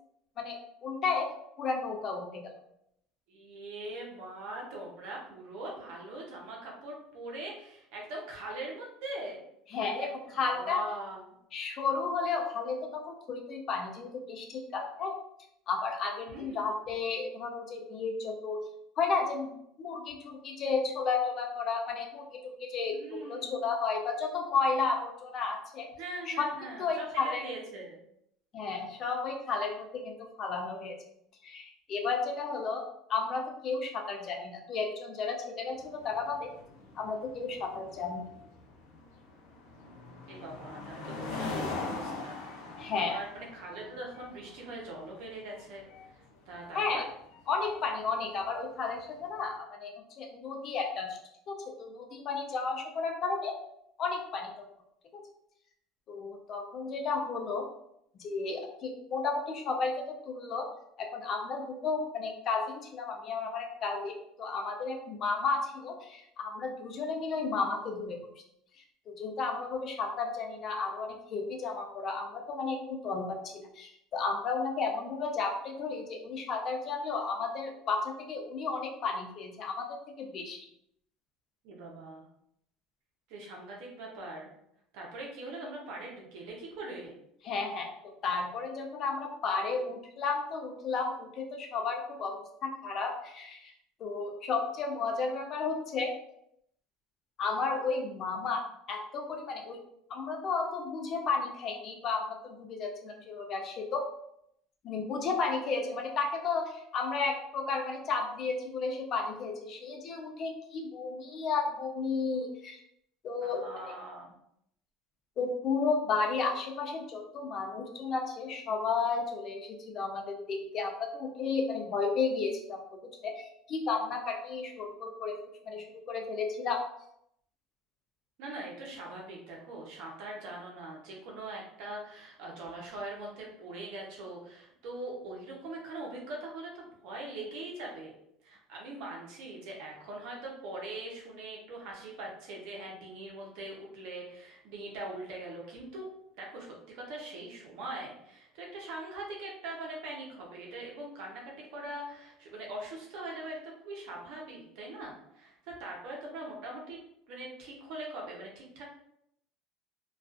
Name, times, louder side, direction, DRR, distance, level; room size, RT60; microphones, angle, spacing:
voice 1, 0.4-1.3 1.6-2.5 9.7-10.0 10.4-10.8 11.5-15.2 15.7-18.6 19.0-19.5 19.8-25.9 26.3-26.5 26.8-27.4 28.5-31.0 31.4-36.5 36.9-38.2 42.8-43.2 46.7-47.1 47.5-51.2 51.5-53.5 54.0-54.5 55.1-55.2 56.1-57.7 58.1-60.7 61.0-68.3 68.8-80.6 87.4-87.9 88.2-93.7 94.0-96.1 97.4-99.8 100.1-104.1 104.8-112.8 113.2-114.0 115.4-122.8 123.2-125.4 125.7-126.8, left 4 dB, 45° left, 3 dB, 0.5 m, -33 dB
voice 2, 3.3-9.4 9.9-11.3 16.3-16.6 22.9-23.5 26.0-28.0 40.3-45.8 46.5-47.1 81.6-82.3 83.3-84.5 84.9-87.1 113.4-114.3 128.4-138.1 138.4-146.0 146.4-157.0 157.3-158.8, right 2 dB, 75° right, -1 dB, 0.7 m, -42 dB
sound 1, 35.7-49.3, left 3 dB, 90° left, 0.6 m, -43 dB
2.4 x 2.3 x 2.4 m, 0.75 s
supercardioid pair, 120°, 0 cm